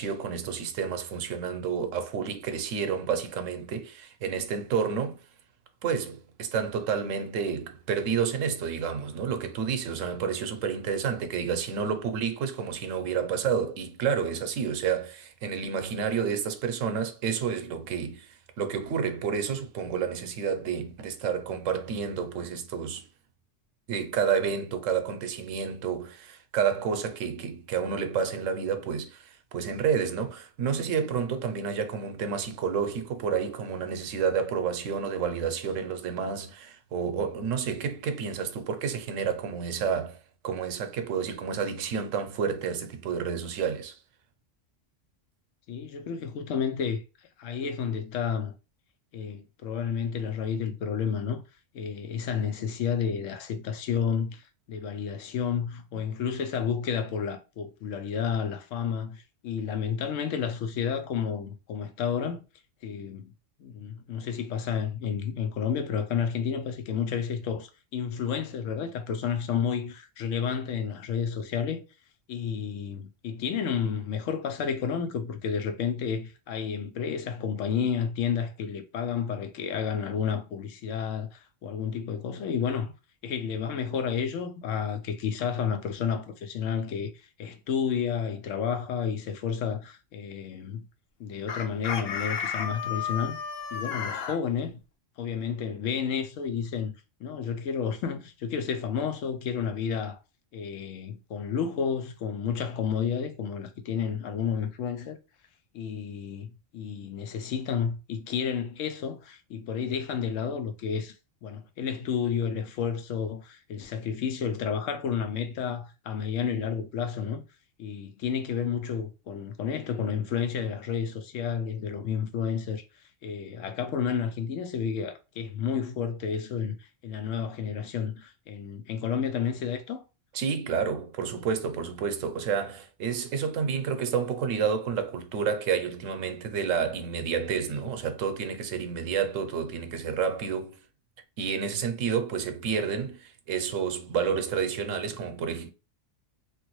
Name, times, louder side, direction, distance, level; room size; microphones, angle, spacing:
voice 1, 0.0-5.2 5.8-23.0 23.9-40.2 40.4-44.0 130.3-140.8 141.4-145.7, right 6 dB, 90° right, 1.0 m, -30 dB
voice 2, 45.7-47.0 47.4-48.5 49.1-51.4 51.7-62.4 62.8-63.3 63.6-71.8 72.3-82.9 83.2-87.1 87.4-90.9 91.2-93.4 93.7-94.8 95.2-96.9 97.2-100.2 100.5-105.2 105.7-111.1 111.4-117.4 117.8-122.8 123.2-130.0, left 7 dB, 85° left, 1.0 m, -31 dB
Chicken rooster, 91.5-94.4, left 7 dB, 60° left, 0.7 m, -32 dB
3.1 x 2.5 x 3.0 m
omnidirectional pair, 1.3 m